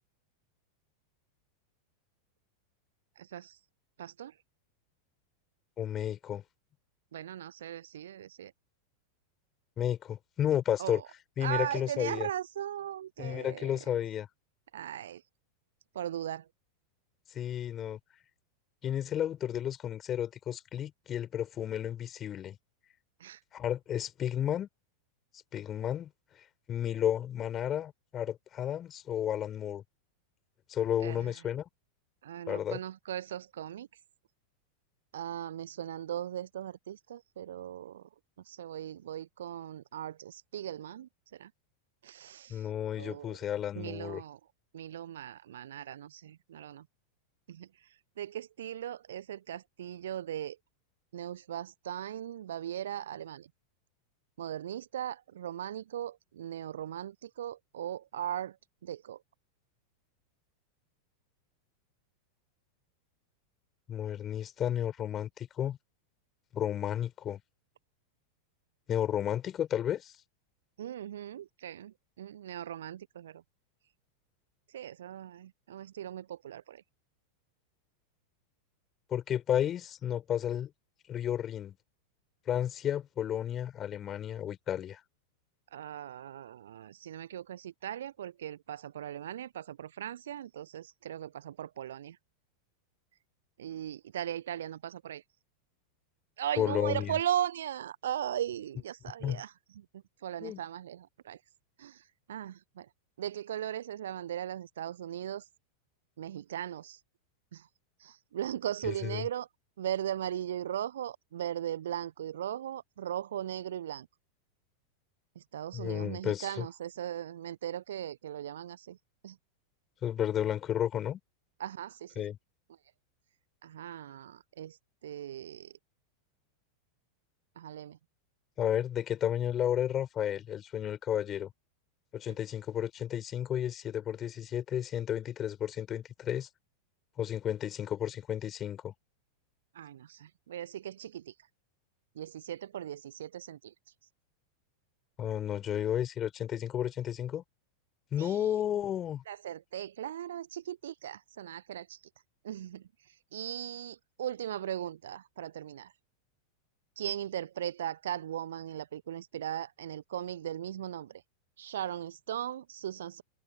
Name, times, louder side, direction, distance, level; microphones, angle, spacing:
voice 1, 3.2-3.6 4.0-4.3 7.1-8.5 10.8-11.1 11.4-13.7 14.7-15.2 15.9-16.5 23.2-23.4 31.0-31.3 32.2-33.9 35.1-38.1 38.4-41.5 42.0-42.7 43.0-43.4 43.7-44.4 44.7-46.9 47.5-47.7 48.2-50.6 51.1-53.5 54.4-58.6 58.8-59.2 70.8-73.4 74.7-76.8 85.7-92.2 93.6-95.2 96.4-101.4 101.8-102.9 103.2-105.4 106.2-107.0 107.5-107.7 108.0-109.5 109.8-114.1 115.3-119.0 119.2-119.4 121.6-122.2 123.6-124.8 125.0-125.8 127.6-128.0 132.3-132.4 139.7-141.3 142.1-143.7 148.2-148.6 149.3-152.0 152.4-155.9 157.0-161.2 161.6-163.2, right 11 dB, 60° right, 1.2 m, -38 dB
voice 2, 5.8-6.4 9.8-11.0 11.4-12.3 13.2-14.3 17.3-18.0 18.8-22.6 23.5-24.7 25.5-26.1 26.7-29.8 30.7-31.6 32.5-32.8 42.5-44.2 63.9-65.8 66.5-67.4 68.9-70.1 79.1-80.7 81.1-81.7 82.5-85.0 96.6-97.2 99.2-99.4 100.4-100.6 108.8-109.2 115.7-116.7 120.0-121.2 122.2-122.4 128.6-131.5 132.1-136.5 137.2-138.9 145.2-147.4 148.1-149.2, left 10 dB, 30° left, 4.7 m, -32 dB
figure-of-eight pair, 90°, 0 cm